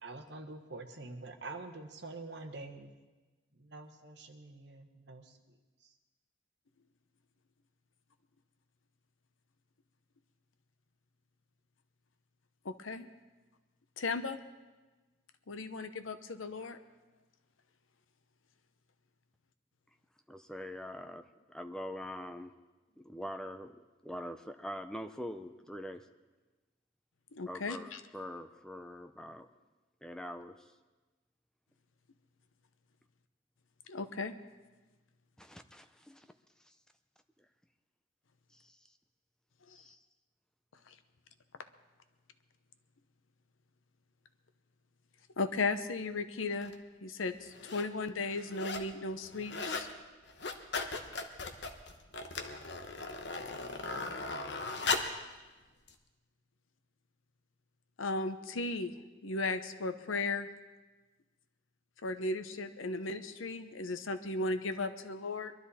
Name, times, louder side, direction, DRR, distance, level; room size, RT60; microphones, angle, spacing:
voice 1, 0.0-2.9 3.7-5.2, right 3 dB, 60° right, 5 dB, 1.3 m, -46 dB
voice 2, 12.6-13.1 14.0-14.4 15.5-16.8 27.3-28.0 33.9-34.3 45.4-46.7 47.0-49.9 58.0-58.9 59.2-60.5 62.0-65.5, left 3 dB, 90° left, 10 dB, 0.9 m, -36 dB
voice 3, 20.3-22.5 23.0-26.1 27.5-29.5 30.0-30.7 35.4-36.3 36.6-36.8 37.4-37.5 38.5-39.0 39.7-40.1, equal, 5° left, 8 dB, 0.6 m, -44 dB
sound 1, 46.6-46.7 47.4-47.9 48.2-48.9 49.2-49.9 50.2-55.2 55.9-56.0, left 3 dB, 60° left, 1.1 m, -37 dB
22.5 x 12.5 x 4.2 m, 1.2 s
head